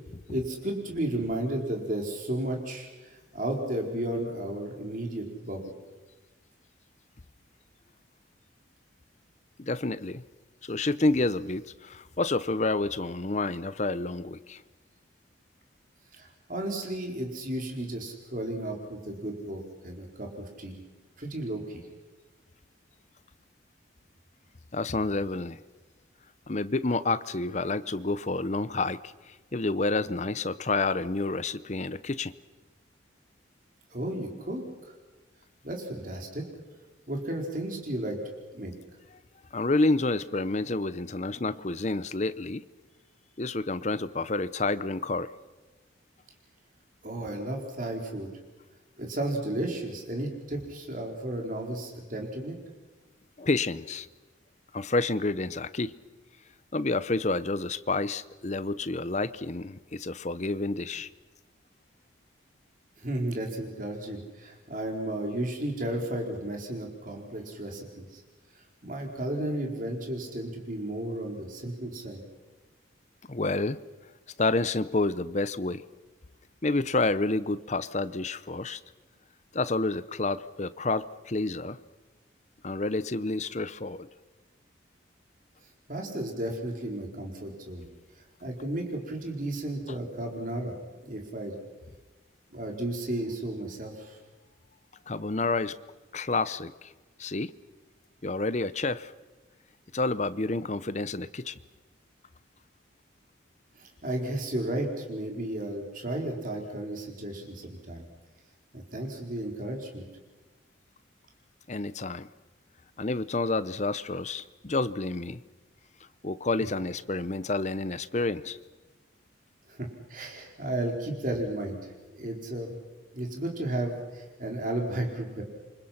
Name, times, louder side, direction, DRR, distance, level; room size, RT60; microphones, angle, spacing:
voice 1, 0.3-5.7 16.2-20.8 21.2-21.8 33.9-34.9 35.6-36.4 37.1-38.2 38.5-38.7 47.0-48.3 49.0-52.6 63.0-68.2 68.5-72.2 85.9-87.9 88.4-91.6 92.5-94.2 103.8-108.0 108.7-110.0 119.7-121.8 122.1-122.7 123.1-125.4, right 1 dB, 45° right, 1 dB, 4.3 m, -33 dB
voice 2, 9.6-10.2 10.6-14.6 24.7-25.6 26.5-32.3 39.5-42.6 43.4-45.3 53.4-54.1 54.7-56.0 56.7-61.1 73.3-73.8 74.4-75.8 76.6-78.8 79.5-81.8 82.6-84.1 95.1-95.8 96.1-96.9 97.2-97.5 98.2-99.1 99.9-101.6 111.7-112.3 113.0-115.4 116.2-118.6, left 2 dB, 35° left, 15 dB, 0.7 m, -29 dB
28.0 x 24.5 x 5.9 m, 1.2 s
head